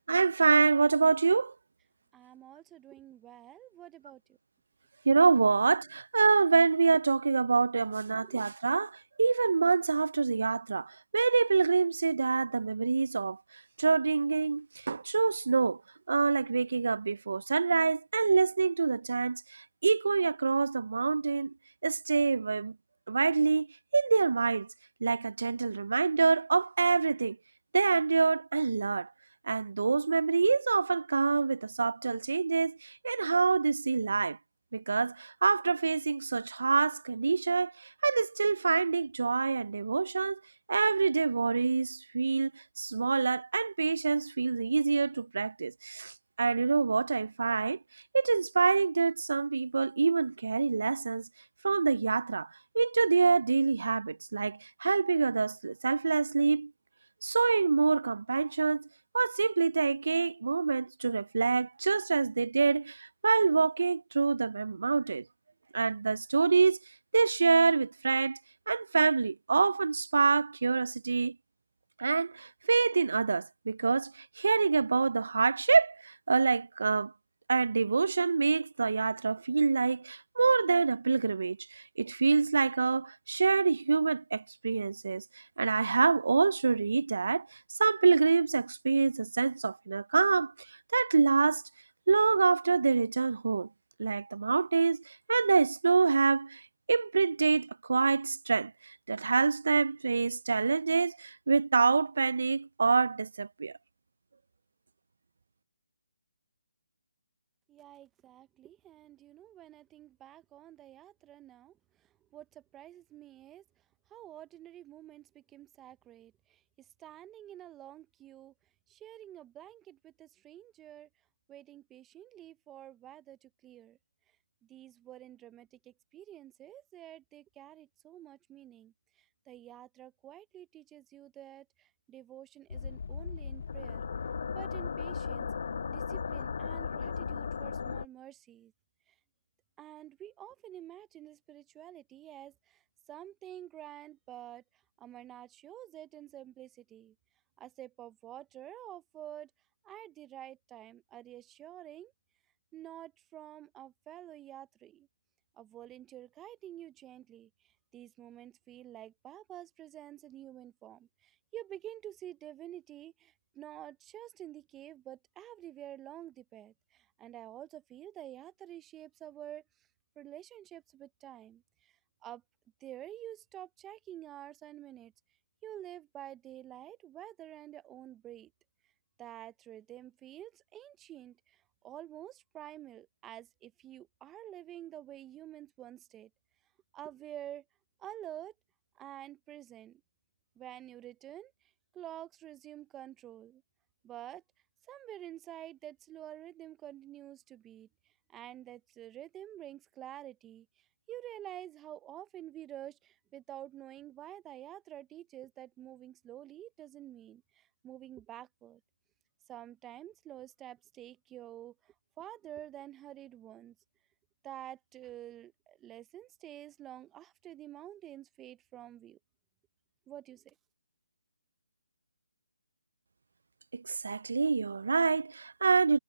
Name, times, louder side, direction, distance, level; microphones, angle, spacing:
voice 1, 0.1-1.5 5.1-13.4 13.8-15.8 16.1-21.5 21.8-22.7 23.1-23.7 23.9-24.7 25.0-27.4 27.7-29.1 29.5-34.4 34.7-40.4 40.7-47.8 48.1-51.3 51.6-52.5 52.7-56.7 57.2-58.8 59.1-65.2 65.7-66.8 67.1-68.4 68.7-71.4 72.0-77.1 77.5-85.2 85.6-87.5 87.8-90.5 90.9-91.6 92.1-93.7 94.0-96.6 96.9-98.7 99.1-103.7 223.7-226.0, right 4 dB, 60° right, 0.5 m, -26 dB
voice 2, 2.1-4.4 8.2-8.5 107.7-111.8 112.3-113.6 114.1-116.6 117.0-118.5 118.9-121.1 121.5-124.0 124.7-128.9 129.5-134.0 134.5-135.5 135.9-138.7 139.8-142.8 143.1-144.6 145.0-147.1 147.6-149.5 149.8-152.1 152.7-155.1 155.6-157.5 157.9-169.6 170.2-171.6 172.2-172.4 172.8-175.1 175.6-178.5 179.2-181.6 181.8-186.3 186.9-187.6 188.0-188.5 189.0-190.0 190.6-191.5 191.9-193.6 194.0-194.4 194.9-197.9 198.3-200.7 201.1-208.8 209.5-211.7 212.2-213.7 214.4-219.2 220.1-220.5, right 12 dB, 10° right, 0.5 m, -48 dB
sound 1, 132.7-138.1, left 5 dB, 45° left, 0.5 m, -36 dB
hypercardioid pair, 175°, 0 cm